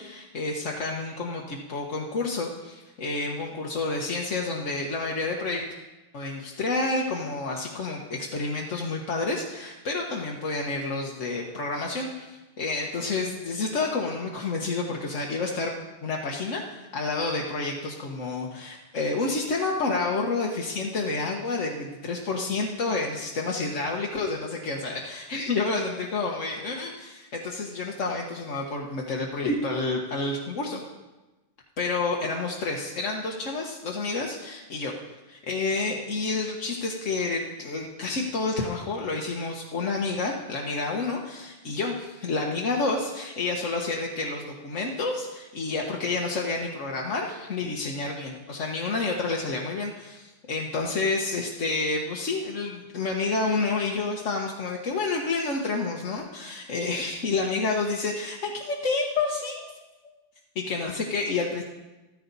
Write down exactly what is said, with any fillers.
eh, sacan un como tipo concurso, eh, un concurso de ciencias donde la mayoría de proyectos como de industrial, como así como experimentos muy padres, pero también podían ir los de programación. Eh, entonces, yo estaba como no muy convencido porque, o sea, iba a estar una página al lado de proyectos como eh, un sistema para ahorro eficiente de agua del veintitrés por ciento en sistemas hidráulicos, de no sé qué, o sea, yo me sentí como muy... Entonces, yo no estaba entusiasmado por meter el proyecto al, al concurso. Pero éramos tres, eran dos chavas, dos amigas y yo. Eh, y el chiste es que eh, casi todo el trabajo lo hicimos una amiga, la amiga uno, y yo. La amiga dos, ella solo hacía de que los documentos, y ya porque ella no sabía ni programar ni diseñar bien. O sea, ni una ni otra le salía muy bien. Entonces, este, pues sí, el- mi amiga uno y yo estábamos como de que, bueno, bien, no entremos, ¿no? Eh, y la amiga dos dice, aquí metemos, sí. Y que no sé qué, y al principio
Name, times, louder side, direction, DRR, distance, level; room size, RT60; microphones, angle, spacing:
voice 1, 0.0-5.7 6.1-15.7 16.0-30.8 31.8-34.9 35.3-59.6 60.0-60.1 60.5-61.6, left 3 dB, 85° left, 0 dB, 1.6 m, -29 dB
14.5 x 14.5 x 4.0 m, 1.1 s
omnidirectional pair, 1.2 m